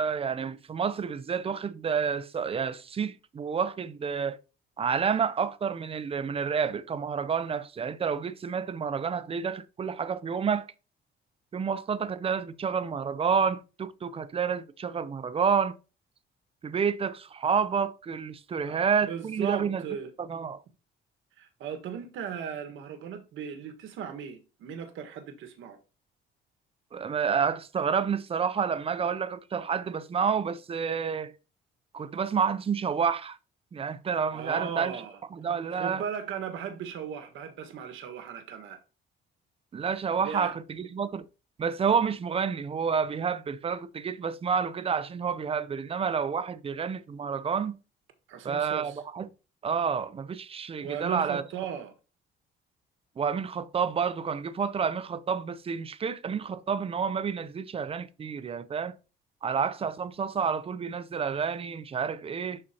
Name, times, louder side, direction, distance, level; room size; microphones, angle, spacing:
voice 1, 0.0-4.4 4.8-10.7 11.5-15.8 16.6-19.8 20.2-20.6 26.9-31.3 31.9-33.4 33.7-34.9 35.3-36.0 39.7-41.2 41.6-47.8 48.4-49.3 49.6-51.4 53.2-58.9 59.4-62.6, right 6 dB, 30° right, 0.6 m, -29 dB
voice 2, 18.7-20.1 21.4-25.8 34.3-35.2 35.7-38.8 40.2-40.5 48.3-49.0 50.8-51.9, right 8 dB, 85° right, 1.6 m, -37 dB
11.5 x 4.4 x 2.9 m
cardioid pair, 135°, 20 cm